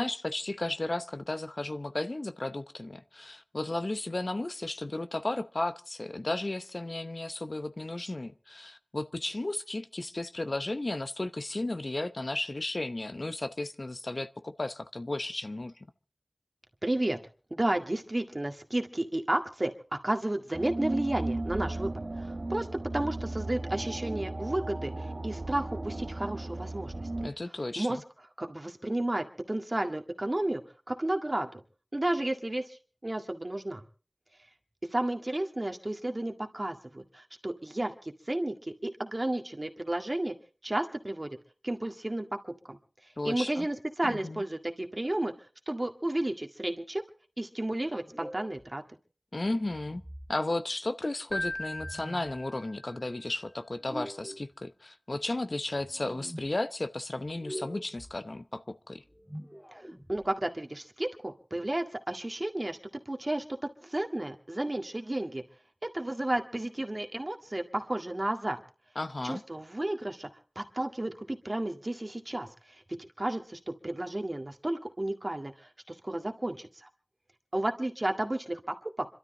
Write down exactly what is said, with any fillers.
Знаешь, почти каждый раз, когда захожу в магазин за продуктами, вот ловлю себя на мысли, что беру товары по акции, даже если мне они особо и вот не нужны. Вот почему скидки и спецпредложения настолько сильно влияют на наши решения, ну и, соответственно, заставляют покупать как-то больше, чем нужно? Привет! Да, действительно, скидки и акции оказывают заметное влияние на наш выбор. Просто потому, что создают ощущение выгоды и страх упустить хорошую возможность. Это точно. Мозг как бы воспринимает потенциальную экономию как награду, даже если вещь не особо нужна. И самое интересное, что исследования показывают, что яркие ценники и ограниченные предложения часто приводят к импульсивным покупкам. И Точно. магазины специально Мгм. используют такие приемы, чтобы увеличить средний чек и стимулировать спонтанные траты. Мгм. А вот что происходит на эмоциональном уровне, когда видишь вот такой товар со скидкой? Вот чем отличается восприятие по сравнению с обычной, скажем, покупкой? Но когда ты видишь скидку, появляется ощущение, что ты получаешь что-то ценное за меньшие деньги. Это вызывает позитивные эмоции, похожие на азарт. Ага. Чувство выигрыша подталкивает купить прямо здесь и сейчас, ведь кажется, что предложение настолько уникальное, что скоро закончится. В отличие от обычных покупок,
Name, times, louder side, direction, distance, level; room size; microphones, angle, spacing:
voice 1, 0.0-15.7 27.2-28.0 43.2-43.7 44.1-44.4 49.3-50.0 50.3-59.0 69.0-69.4, left 2 dB, 75° left, 0.8 m, -34 dB
voice 2, 16.8-17.2 17.5-19.7 20.0-22.7 22.9-27.1 27.8-28.0 28.4-30.6 30.9-31.6 31.9-33.8 34.9-40.4 40.6-41.4 41.6-42.8 43.2-45.3 45.7-47.0 47.4-48.8 59.7-59.8 60.1-62.8 63.1-65.4 65.8-68.6 69.2-70.3 70.6-76.9 77.5-79.1, right 1 dB, 50° right, 1.8 m, -32 dB
sound 1, 20.5-27.3, right 2 dB, 80° right, 1.5 m, -35 dB
sound 2, 48.0-48.6 49.7-50.3 51.7-52.4 53.7-54.4 55.7-56.5 57.2-58.1 59.1-60.3, equal, 5° right, 1.8 m, -44 dB
Keyboard (musical), 51.3-53.1, left 1 dB, 30° left, 1.7 m, -38 dB
27.0 x 12.5 x 3.8 m
wide cardioid pair, 45°, 0 cm